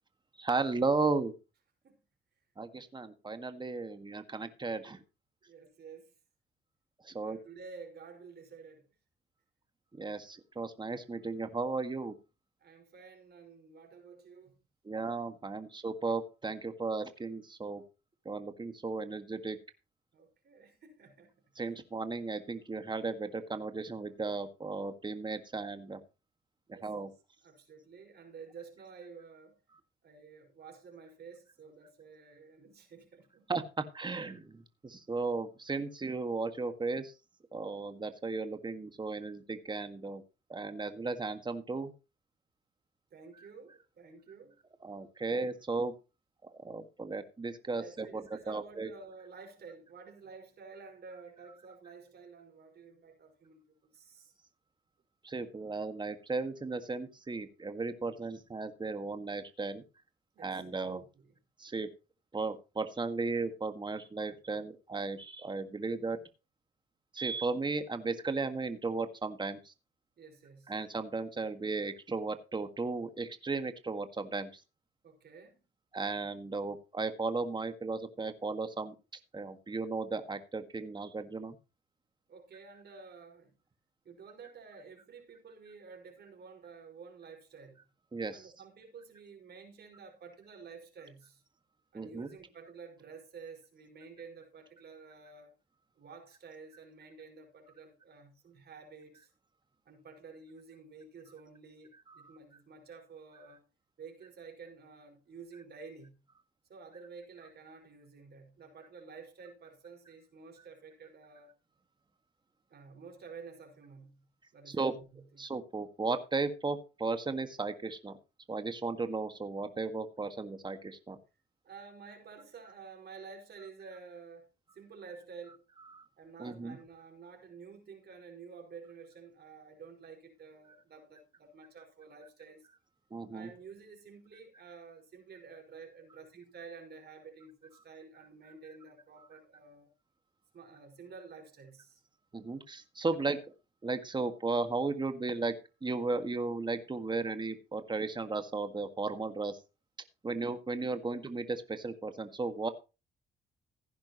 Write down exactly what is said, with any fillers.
Hello, hi Krishnan. Finally, we are connected. Yes, yes. So, But today God will decide it. yes, it was nice meeting you. How are you? I'm fine. And what about you? Yeah, I'm superb. Thank you for asking. So, you are looking so energetic. Okay. Since morning, I think you had a better conversation with the uh, teammates and uh, you Yes, have, yes, absolutely. And uh, just now I uh, I washed my face, so that's why I energy came out. so since you wash your face, uh, that's why you're looking so energetic and uh, and as well as handsome too. Thank you, thank you. Okay, so uh, let's discuss Yes, we about the discuss about topic. uh, lifestyle. What is lifestyle and uh, types of lifestyle and what is impact of human peoples. See, uh, lifestyles in the sense, see, every person has their own lifestyle, Yes, and uh, absolutely. see, per personally, for my lifestyle, I I believe that. See, for me, I'm basically I'm an introvert sometimes, Yes, yes. and sometimes I'll be an extrovert too, too extreme extrovert sometimes. Okay. And uh, I follow my philosophy. I follow some, you know, you know the actor King Nagarjuna. Okay, and uh, you told that uh, every people we uh, different one uh, one lifestyle, and Yes. some peoples we maintain the particular lifestyles, and Mm-hmm. using particular dresses we maintain the particular uh, walk styles and maintain the particular uh, food habits, and particularly using vehicles only. This much, this much of uh, vehicles I can uh, using daily. So other vehicle I cannot using that. The particular lifestyle persons is most affected. Uh, uh, most awareness of human. That is So, the thing. so for what type of person is Sai Krishna? So I just want to know. So what type of person is Sai Krishna? Uh, my person, uh, my lifestyle is a simple lifestyle. I'm not, Mm-hmm. I'm not, I'm not a new thinker and a new updated version. Uh, I don't like it uh, that, that that much of uh, lifestyles. I Mm-hmm. am usually simply, uh, simply uh, dri- uh, dressing style and uh, habiting food style and maintain the proper uh, sm- uh, similar lifestyles. Mm-hmm. So And like like so uh, how it would be like you wear, you like to wear any uh, traditional dress or the formal dress when you when you are going to meet a special person. So what?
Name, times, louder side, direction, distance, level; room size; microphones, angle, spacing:
voice 1, 0.4-1.3 2.6-5.0 7.0-7.4 9.9-12.1 14.8-17.8 18.2-19.6 21.6-26.0 26.7-27.1 33.5-33.6 33.9-37.1 37.5-40.2 40.5-41.9 44.8-45.9 46.4-48.9 55.2-59.8 60.4-61.0 61.6-61.9 62.3-66.2 67.1-69.7 70.7-74.6 75.9-78.9 79.3-81.5 88.1-88.5 91.9-92.3 114.7-114.9 115.4-118.1 118.5-121.2 125.9-126.0 126.4-126.8 133.1-133.5 142.3-143.4 143.8-145.5 145.8-149.6 150.2-152.7, right 3 dB, 25° right, 1.7 m, -35 dB
voice 2, 5.5-6.1 7.2-8.9 12.6-14.6 20.1-21.4 26.7-27.2 27.4-29.6 30.0-33.5 43.1-44.6 47.8-54.3 60.3-61.4 70.2-70.7 75.0-75.6 82.3-83.6 84.0-87.8 88.3-91.4 91.9-95.5 96.0-99.3 99.9-103.7 104.0-106.2 106.7-111.5 112.7-114.2 114.5-115.2 121.6-124.5 124.7-125.6 126.2-132.7 133.3-139.9 140.5-142.0 143.1-143.3, right 5 dB, 55° right, 5.4 m, -51 dB
15.5 x 10.5 x 3.0 m
cardioid pair, 90°, 20 cm